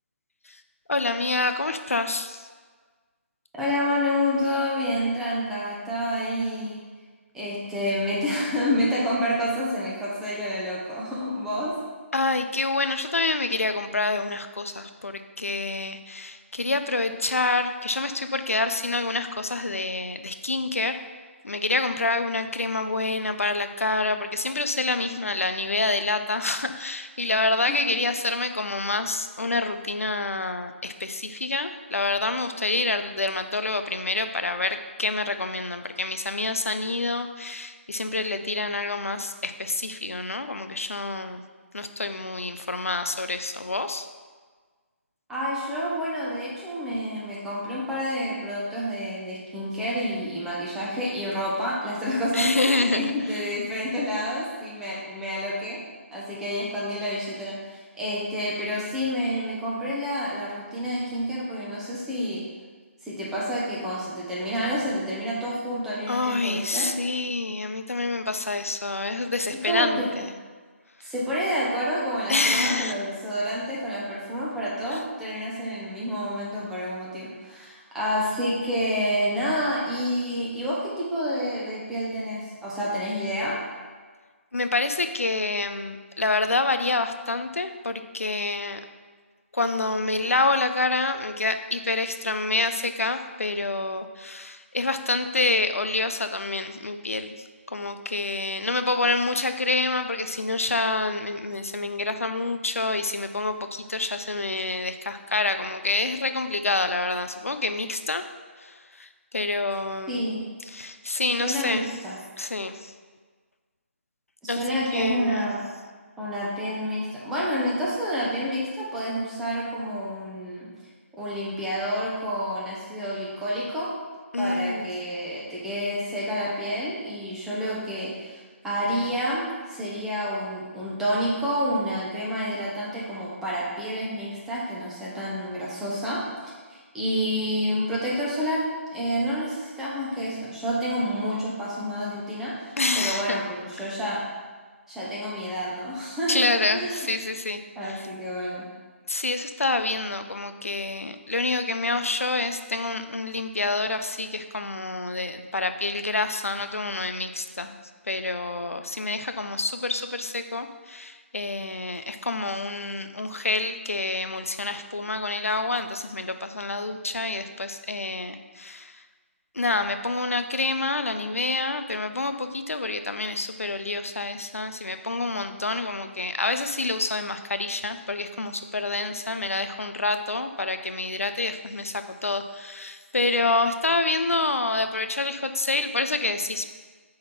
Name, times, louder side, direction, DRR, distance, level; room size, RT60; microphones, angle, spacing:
voice 1, 0.9-2.4 12.1-21.0 21.4-41.4 41.7-44.1 52.3-53.1 66.1-70.3 72.3-72.9 74.9-75.0 84.5-88.8 89.5-97.3 97.7-108.2 108.6-110.3 110.7-111.9 112.4-112.9 114.5-114.6 114.9-115.5 124.3-124.9 142.8-143.5 146.3-148.1 149.1-157.8 158.0-169.0 169.5-186.6, left 3 dB, 80° left, 8 dB, 0.6 m, -27 dB
voice 2, 3.6-6.8 7.3-11.8 27.7-27.8 45.3-55.8 56.1-62.4 63.0-67.0 69.6-70.1 71.0-83.6 110.1-110.4 111.4-112.2 114.4-115.7 116.2-120.7 121.1-123.9 124.4-138.6 138.9-144.2 144.9-146.4 146.7-147.0 147.7-148.6, equal, 5° right, -7 dB, 1.2 m, -29 dB
8.5 x 3.8 x 4.4 m, 1.5 s
figure-of-eight pair, 150°, 7 cm